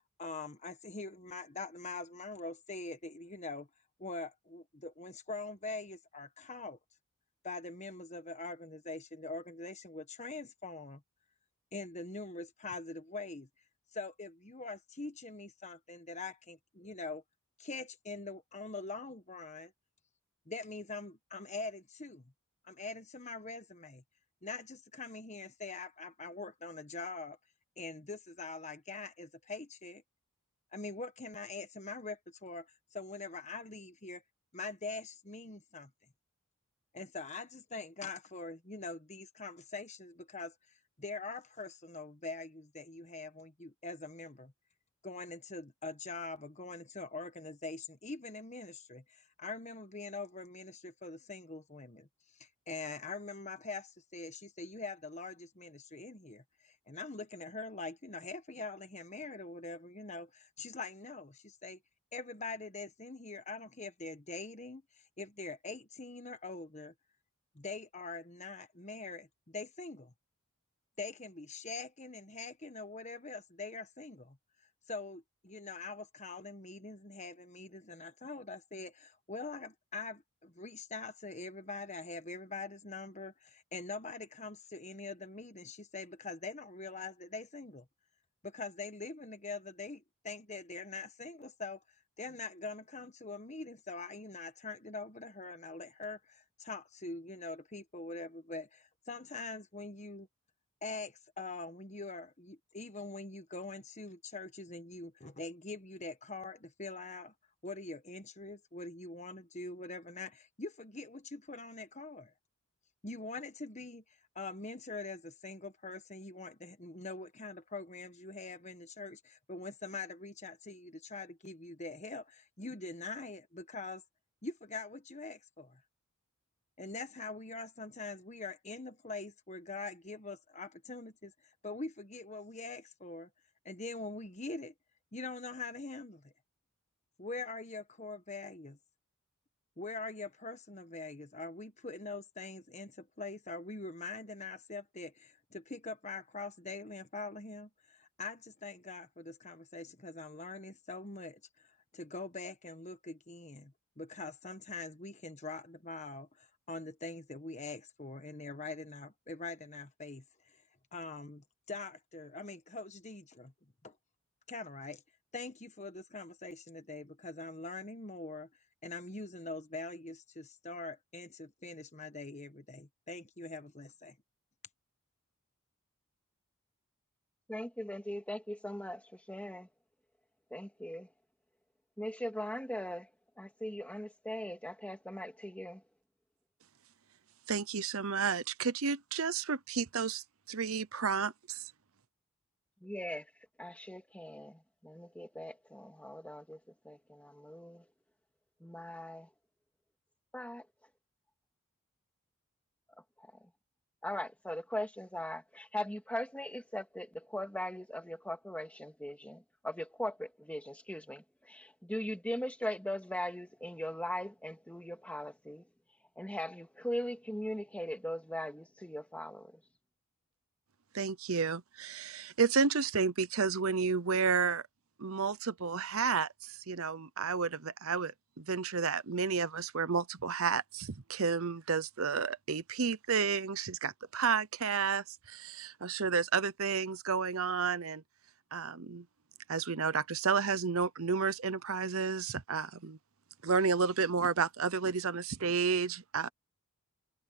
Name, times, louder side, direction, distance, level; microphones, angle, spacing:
voice 1, 0.2-3.7 4.0-6.8 7.4-11.0 11.7-13.5 13.9-17.2 17.6-19.7 20.5-22.2 22.6-24.0 24.4-27.4 27.8-30.0 30.7-34.2 34.5-35.9 36.9-40.5 41.0-44.5 45.0-52.1 52.3-61.8 62.1-64.8 65.2-66.9 67.5-70.1 71.0-74.4 74.9-87.8 88.4-91.8 92.2-100.3 100.8-107.3 107.6-112.3 113.0-114.0 114.3-124.0 124.4-125.8 126.8-131.3 131.6-133.3 133.6-134.7 135.1-136.3 137.2-138.8 139.8-160.6 160.9-163.5 163.8-163.9 164.5-165.0 165.3-168.5 168.8-174.1, left 3 dB, 30° left, 1.2 m, -43 dB
voice 2, 177.5-179.7 180.5-181.1 182.0-183.1 183.4-185.8 192.8-193.3 193.6-196.6 196.8-197.9 198.6-199.3 200.3-200.7 203.2-203.5 204.0-215.7 216.2-219.6, left 1 dB, 5° left, 2.3 m, -40 dB
voice 3, 187.5-191.6 220.9-224.6 225.0-228.1 228.4-238.0 238.5-239.0 239.5-243.0 243.4-246.3, right 5 dB, 75° right, 0.8 m, -31 dB
head